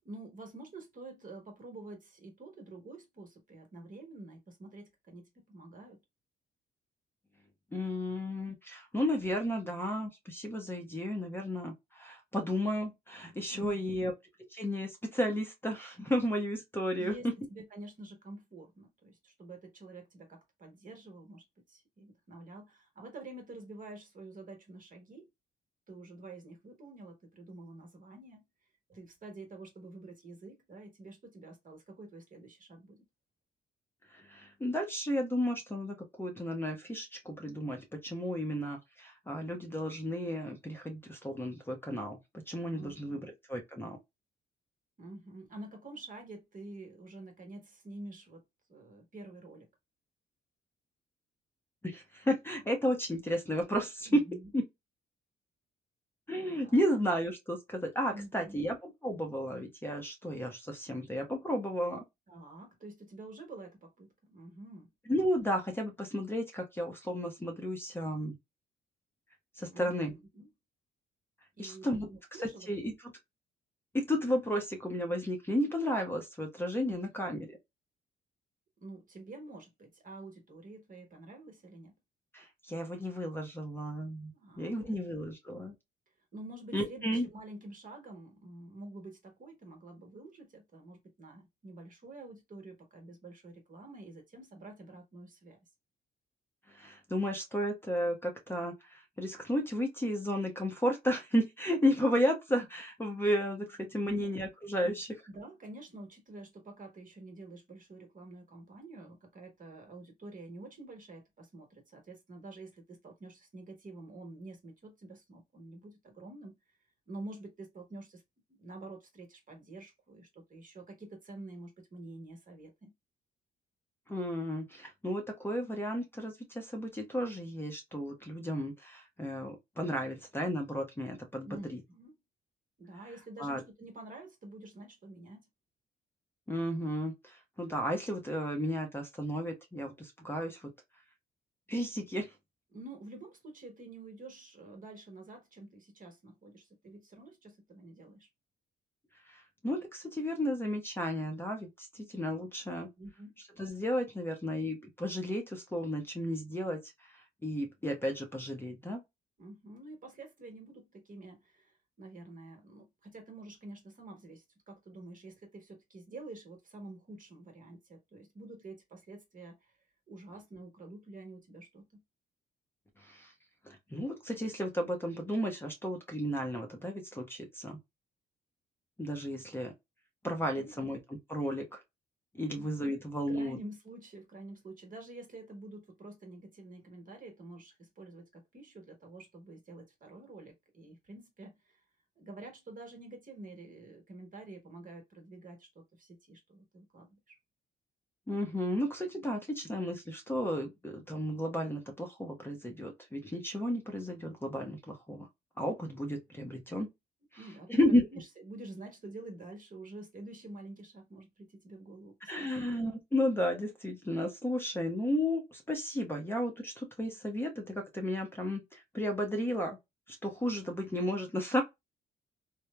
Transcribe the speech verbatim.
Ну, возможно, стоит, э, попробовать и тот, и другой способ, и одновременно, и посмотреть, как они тебе помогают. М, ну, наверно, да. Спасибо за идею. Наверно, подумаю еще и о привлечении специалиста в мою историю. Если тебе, конечно же, комфортно, то есть чтобы этот человек тебя как-то поддерживал, может быть, и вдохновлял. А в это время ты разбиваешь свою задачу на шаги. Ты уже два из них выполнила, ты придумала название, ты в стадии того, чтобы выбрать язык, да, и тебе что тебе осталось? Какой твой следующий шаг будет? Дальше я думаю, что надо какую-то, наверное, фишечку придумать, почему именно, а, люди должны переходить условно на твой канал. Почему они должны Мгм. выбрать твой канал? Мгм. А на каком шаге ты уже наконец снимешь вот, э, первый ролик? Это очень интересный вопрос. Мгм. Не Так. знаю, что сказать. А, кстати, Мгм. я попробовала, ведь я что, я ж совсем-то я попробовала. Так, то есть у тебя уже была эта попытка? Мгм. Ну да, хотя бы посмотреть, как я условно смотрюсь, ам со стороны. Мгм. И что И там ты вот, не кстати, услышала? и тут и тут вопросик у меня возник. Мне не понравилось свое отражение на камере. Ну, тебе, может быть, а аудитории твоей понравилось или нет? Я его не выложила. Я его А. не выложила. Ну, может быть, Мгм. следующим маленьким шагом, м, мог бы быть такой: ты могла бы выложить это, может быть, на небольшую аудиторию, пока без большой рекламы, и затем собрать обратную связь. Думаешь, стоит, э, как-то рискнуть, выйти из зоны комфорта, не не побояться в, э, так сказать, Да. мнения окружающих? Да, конечно, учитывая, что пока ты еще не делаешь большую рекламную кампанию, какая-то аудитория не очень большая это посмотрит. Соответственно, даже если ты столкнешься с негативом, он не сметет тебя с ног, он не будет огромным. Но, может быть, ты столкнешься с наоборот, встретишь поддержку и что-то еще, какие-то ценные, может быть, мнения, советы. М, ну, вот такой вариант развития событий тоже есть, что вот людям, э, понравится, да, и наоборот меня это подбодрит. Мгм. Да, если даже им А что-то не понравится, ты будешь знать, что менять. Мгм. Ну да, а если вот, э, меня это остановит, я вот испугаюсь вот критики? Ну, в любом случае ты не уйдешь, э, дальше назад, чем ты сейчас находишься. Ты ведь всё равно сейчас этого не делаешь. Ну, это, кстати, верное замечание, да, ведь действительно лучше Мгм. что-то сделать, наверно, и п пожалеть условно, чем не сделать и и опять же пожалеть, да? Мгм. Ну и последствия не будут такими, наверное, ну, хотя ты можешь, конечно, сама взвесить. Вот как ты думаешь, если ты всё-таки сделаешь, и вот в самом худшем варианте, то есть будут ли эти последствия ужасны, украдут ли они у тебя что-то? Ну вот, кстати, если вот об этом подумать, а что вот криминального-то, да, ведь случится? Даже если Ну провалится мой там ролик или Ну, вызовет в волну. крайнем случае в крайнем случае, даже если это будут вот просто негативные комментарии, ты можешь их использовать как пищу для того, чтобы сделать второй ролик. И, в принципе, говорят, что даже негативные ре комментарии помогают продвигать что-то в сети, что ты выкладываешь. Мгм. Ну, кстати, да, отличная мысль. Что, э, там глобально-то плохого произойдет? Ведь ничего не произойдет глобально плохого, а опыт будет приобретен. Ну да, ты продвинешься и будешь знать, что делать дальше. Уже следующий маленький шаг может прийти тебе в голову после этого. Ну да, действительно. Слушай, ну, спасибо. Я вот учту твои советы. Ты как-то меня прям приободрила, что хуже-то быть не может на са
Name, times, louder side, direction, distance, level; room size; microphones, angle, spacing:
voice 1, 0.0-6.0 13.5-14.1 17.0-25.3 25.9-28.4 28.9-33.0 42.7-43.3 45.0-48.4 48.7-49.7 54.1-54.5 56.6-56.8 58.1-58.6 62.3-64.9 69.6-70.5 71.6-72.9 76.8-77.4 78.8-81.9 84.3-85.0 86.3-95.6 104.0-104.3 104.8-105.0 105.3-116.6 117.1-118.2 118.5-122.9 131.4-132.1 132.8-135.4 142.7-148.3 153.0-153.4 159.4-169.7 170.1-172.0 180.6-180.9 182.6-182.7 183.3-191.8 192.2-197.4 207.4-212.7, right 2 dB, 40° right, 1.2 m, -48 dB
voice 2, 7.7-14.1 14.5-17.3 34.1-42.2 42.5-44.0 51.8-54.2 54.5-54.6 56.3-62.0 65.1-68.4 69.6-70.1 71.6-72.9 73.9-77.5 82.3-85.7 86.7-87.3 96.7-105.1 124.1-131.8 133.4-133.6 136.5-140.7 141.7-142.3 149.3-152.9 153.6-159.0 173.0-173.3 173.6-177.8 179.0-179.7 180.2-181.0 181.3-181.8 182.3-183.6 198.3-205.3 205.6-206.9 207.3-207.4 207.7-208.0 212.3-219.8 220.1-221.6, equal, 10° left, 0.7 m, -33 dB
3.0 x 2.1 x 2.2 m
cardioid pair, 90°, 20 cm